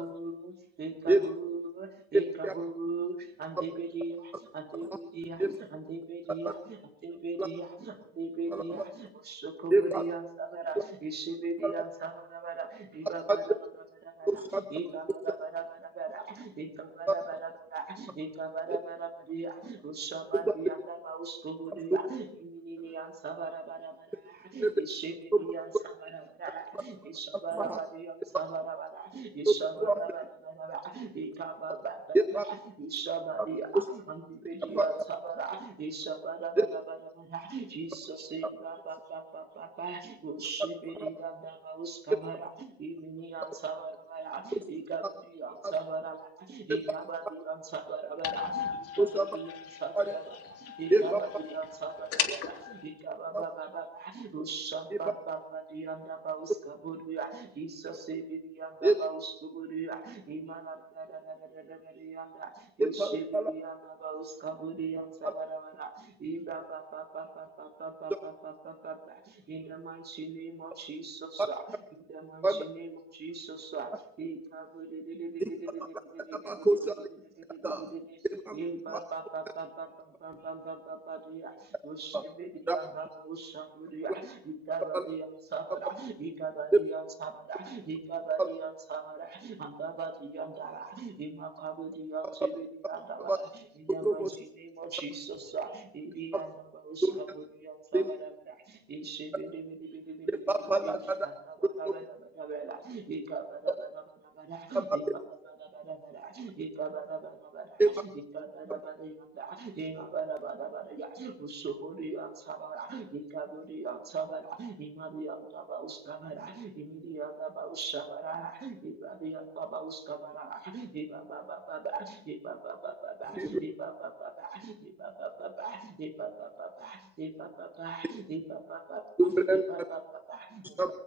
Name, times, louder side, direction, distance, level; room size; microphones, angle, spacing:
voice 1, 0.0-5.4 5.7-13.6 14.0-14.3 14.7-32.2 32.8-33.8 34.1-45.0 45.3-48.5 49.0-49.1 49.3-49.5 49.8-50.2 50.6-52.1 52.8-71.6 72.1-76.7 77.4-78.2 78.5-93.5 93.8-96.5 96.8-100.3 100.8-100.9 101.2-102.0 102.4-103.9 104.2-105.0 105.4-107.8 108.3-129.0 129.5-130.9, right 5 dB, 30° right, 2.8 m, -39 dB
voice 2, 8.5-8.8 9.7-10.0 11.6-11.7 13.3-13.4 14.3-14.6 17.1-17.2 20.5-20.6 24.6-24.7 25.3-25.5 27.5-27.8 29.5-29.6 29.8-30.0 32.1-32.5 33.4-33.5 33.7-33.9 34.7-34.9 36.6-36.7 38.4-38.5 40.9-41.1 45.6-45.7 46.7-46.8 49.0-49.4 50.0-50.1 50.9-51.2 53.3-53.4 54.9-55.0 58.8-59.0 62.8-63.5 65.2-65.3 71.4-71.5 72.4-72.6 75.4-75.5 76.3-76.9 77.6-77.9 78.3-78.6 78.9-79.0 82.1-82.2 82.7-82.8 84.9-85.1 88.4-88.5 93.3-93.4 94.0-94.3 96.3-96.4 97.0-97.2 97.9-98.1 100.3-101.3 101.8-101.9 104.7-104.8 107.8-107.9 108.7-108.8 123.3-123.6 129.2-129.6 130.8-130.9, right 2 dB, 5° right, 0.8 m, -27 dB
voice 3, 48.2-50.9 51.3-52.9, left 9 dB, 50° left, 3.0 m, -37 dB
25.0 x 15.5 x 3.1 m
hypercardioid pair, 75°, 31 cm